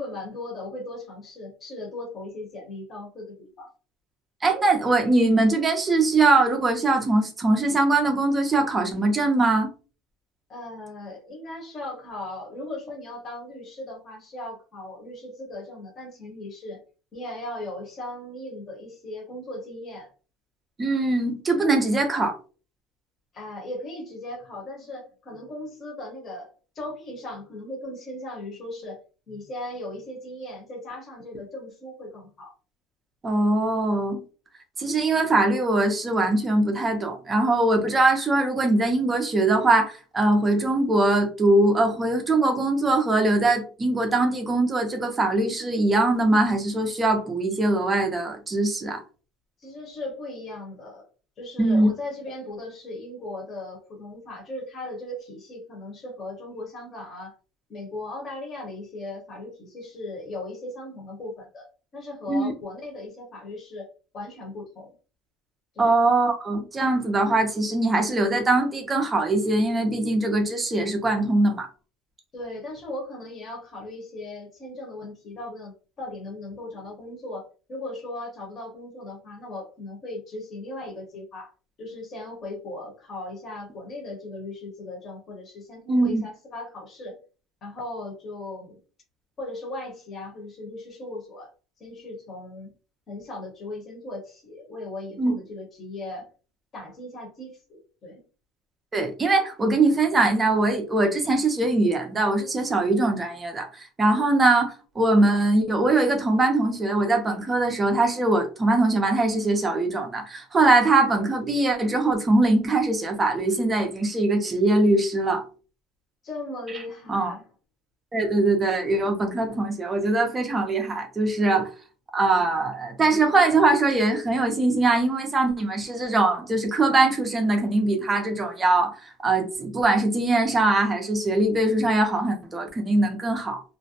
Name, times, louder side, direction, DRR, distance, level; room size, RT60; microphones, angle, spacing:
voice 1, 0.0-3.7 10.5-16.8 17.1-20.1 23.3-26.5 26.7-29.0 29.3-32.5 49.6-51.1 51.4-57.3 57.7-61.7 61.9-63.9 64.1-64.9 65.7-65.9 72.3-81.5 81.8-87.2 87.6-88.8 89.4-91.5 91.8-92.7 93.1-96.3 96.7-98.2 116.2-117.4, left 2 dB, 25° left, -1 dB, 0.8 m, -37 dB
voice 2, 4.4-9.7 20.8-22.4 33.2-34.2 34.8-49.0 51.6-51.9 62.3-62.5 65.8-71.7 85.9-86.2 95.2-95.3 98.9-115.4 117.1-117.3 118.1-121.7 122.1-128.9 129.2-133.6, right 2 dB, 15° right, 3 dB, 0.5 m, -22 dB
2.4 x 2.1 x 2.7 m, 0.36 s
cardioid pair, 180°, 0 cm